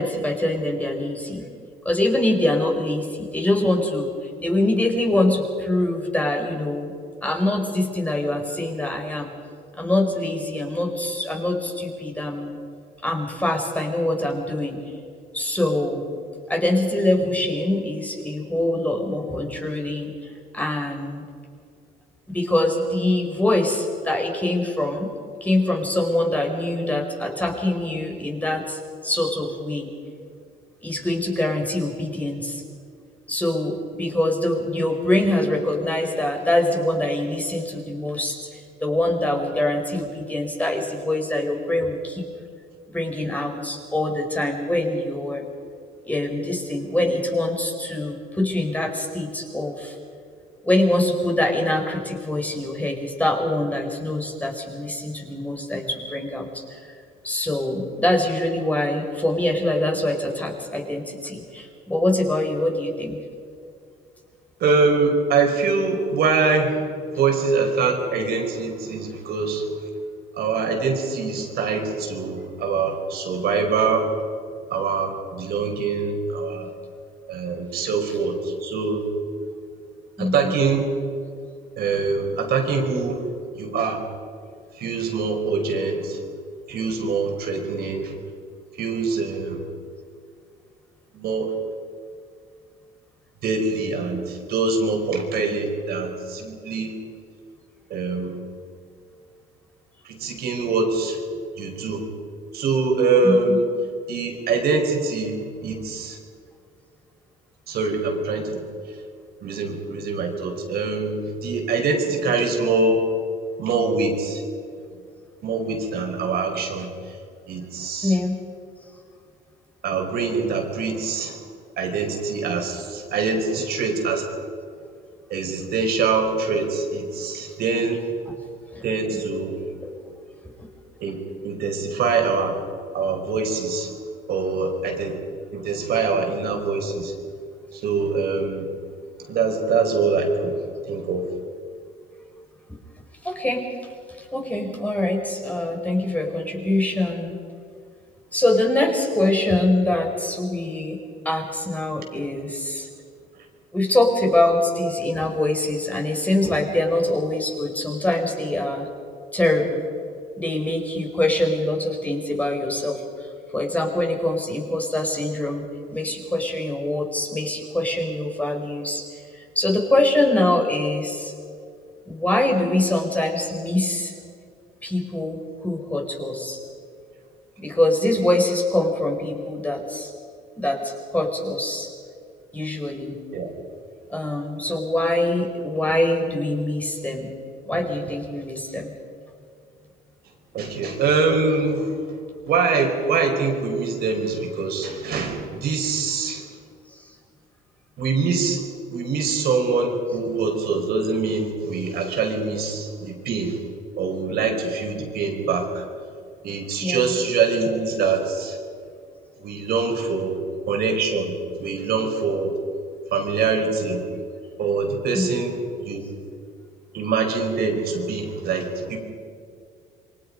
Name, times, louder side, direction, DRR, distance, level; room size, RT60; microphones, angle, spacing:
voice 1, 0.0-1.4 1.8-4.1 4.4-6.9 7.2-9.3 9.8-12.6 13.0-14.8 15.3-16.0 16.5-20.1 20.5-21.3 22.3-25.1 25.4-29.9 30.8-32.6 33.3-42.2 42.9-45.4 46.1-49.9 50.6-56.8 57.2-63.2 80.2-80.5 103.2-103.6 112.2-112.3 118.0-118.4 128.7-128.8 129.8-129.9 142.7-142.8 143.2-143.7 144.3-147.4 148.3-151.0 151.2-152.9 153.7-158.9 159.3-159.9 160.4-165.6 165.9-169.0 169.3-171.3 172.1-174.1 174.8-176.6 177.6-180.1 180.6-181.9 182.5-183.2 184.1-187.3 187.6-188.9 196.9-197.0 206.8-207.2 215.1-215.4, left 1 dB, 10° left, 1 dB, 5.0 m, -24 dB
voice 2, 64.6-66.9 67.2-69.9 70.4-74.1 74.7-76.7 77.3-79.0 80.2-81.0 81.8-83.3 83.6-84.1 84.8-86.2 86.7-88.2 88.8-89.6 91.1-91.6 93.4-96.9 97.9-98.4 100.0-101.2 101.6-102.1 102.5-103.6 104.1-106.2 107.7-108.6 109.4-113.1 113.6-114.4 114.7-115.0 115.4-117.2 117.5-118.2 119.8-121.4 121.8-124.3 125.3-128.0 128.8-129.6 131.0-132.6 132.9-133.9 134.3-135.2 135.5-137.1 137.7-138.7 139.3-140.6 140.9-141.3 183.3-183.5 187.7-187.8 190.5-192.0 192.4-196.4 198.0-198.7 198.9-203.6 204.0-205.8 206.4-208.6 209.4-210.4 210.7-212.5 213.1-214.1 214.6-216.2 216.9-219.0, right 4 dB, 70° right, 2 dB, 5.2 m, -24 dB
28.0 x 23.5 x 5.5 m, 2.3 s
cardioid pair, 110°, 17 cm